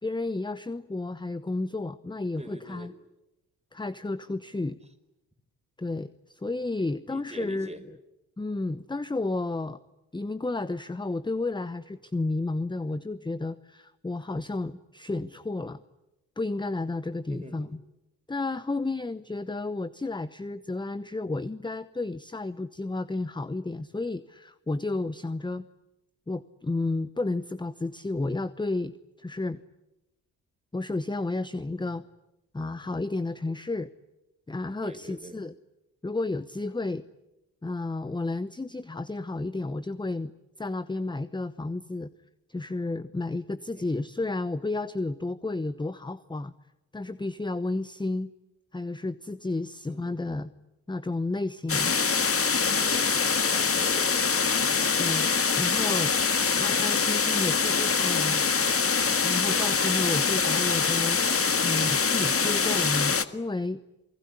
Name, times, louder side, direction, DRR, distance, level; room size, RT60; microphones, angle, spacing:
voice 1, 0.0-2.9 3.7-4.8 5.8-8.0 8.4-9.8 10.1-15.8 16.4-17.8 18.3-25.7 26.3-29.6 30.7-32.0 32.5-33.9 34.5-35.6 36.0-37.0 37.6-40.3 40.6-42.1 42.5-46.5 46.9-48.3 48.7-50.5 50.9-51.9 55.0-55.3 55.5-56.1 56.5-58.4 59.2-61.2 61.6-63.8, left 2 dB, 10° left, 15 dB, 1.0 m, -32 dB
voice 2, 2.4-2.9 7.1-7.8 17.3-17.7 31.8-31.9 34.8-35.3 43.7-43.9 49.9-50.2 52.8-54.4, right 1 dB, 15° right, 7 dB, 4.8 m, -44 dB
sound 1, 51.7-63.3, left 5 dB, 35° left, 1.7 m, -24 dB
28.0 x 20.0 x 9.9 m, 0.94 s
hypercardioid pair, 45°, 40 cm